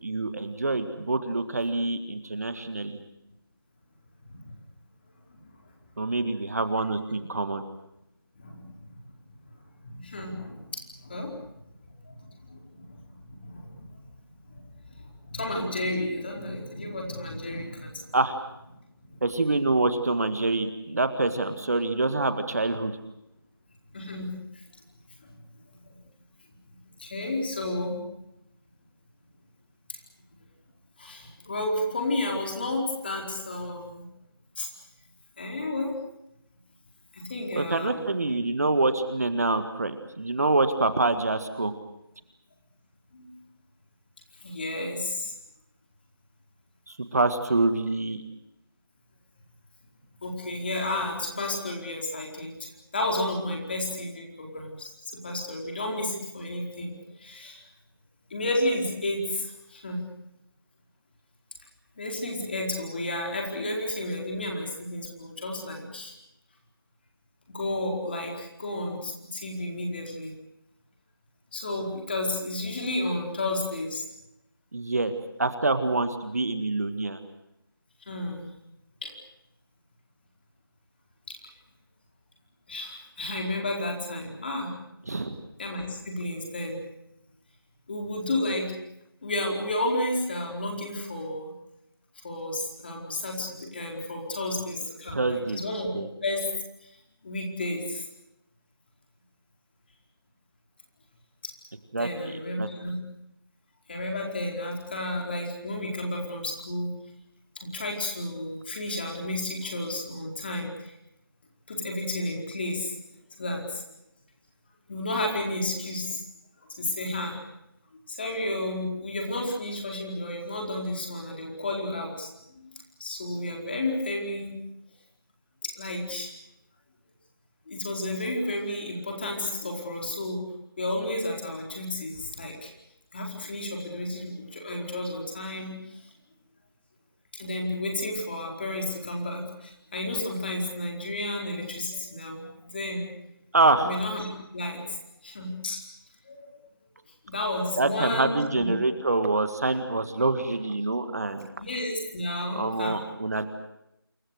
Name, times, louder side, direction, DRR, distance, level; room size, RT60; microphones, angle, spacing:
voice 1, 0.0-3.0 6.0-7.6 18.1-18.4 19.2-23.0 37.6-41.7 46.9-48.2 74.7-75.1 75.4-77.2 85.1-85.4 95.1-95.6 95.9-96.1 101.9-102.7 143.5-143.9 147.8-151.5 152.6-153.5, right 2 dB, 40° right, 9 dB, 1.9 m, -26 dB
voice 2, 4.2-4.5 5.3-5.5 8.4-9.0 9.8-11.4 11.9-13.9 14.5-18.2 19.0-19.2 23.9-24.6 25.2-25.3 25.9-26.0 27.0-28.0 31.0-34.0 34.6-34.7 35.4-36.0 37.1-38.3 43.1-43.3 44.4-45.3 50.2-57.6 58.3-60.0 62.0-66.1 67.5-70.3 71.5-74.0 78.1-78.5 79.0-79.1 81.3-81.4 82.7-84.8 85.6-86.8 87.9-88.7 89.2-91.5 92.2-95.9 96.2-96.5 96.8-96.9 97.2-98.1 102.0-103.0 103.9-106.9 107.6-110.9 111.7-113.0 113.4-113.8 114.9-116.2 116.8-117.4 118.1-122.7 123.0-124.5 125.6-126.3 127.7-130.4 130.8-132.7 133.1-136.0 137.4-143.1 143.8-144.3 144.5-145.8 146.2-146.5 147.2-148.7 151.6-153.0, left 1 dB, 25° left, 0 dB, 4.6 m, -32 dB
28.0 x 23.0 x 6.5 m, 0.85 s
figure-of-eight pair, 175°, 12 cm